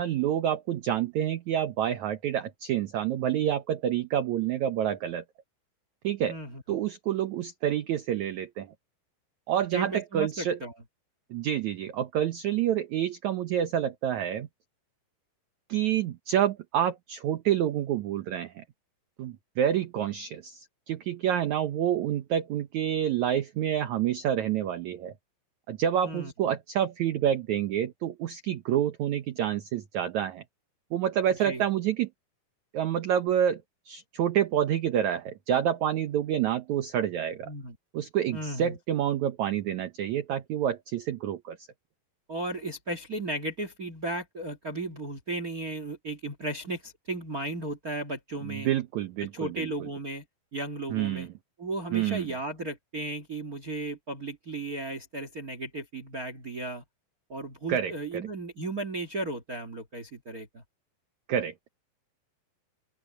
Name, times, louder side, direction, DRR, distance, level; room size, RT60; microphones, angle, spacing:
voice 1, 0.0-5.2 6.0-6.4 6.7-8.7 9.5-10.6 11.3-14.5 15.7-18.6 19.2-25.1 25.7-30.4 30.9-32.1 32.7-37.5 37.9-41.6 48.5-49.7 50.9-51.3 51.9-52.3 57.7-58.2 61.3-61.5, right 10 dB, 70° right, 1.9 m, -28 dB
voice 2, 6.3-6.6 9.7-10.7 26.0-26.3 31.3-31.6 37.4-37.8 38.3-38.8 42.3-48.7 49.2-50.2 50.5-51.3 51.6-56.8 57.3-60.6, right 2 dB, 50° right, 1.0 m, -35 dB
open air
omnidirectional pair, 4.5 m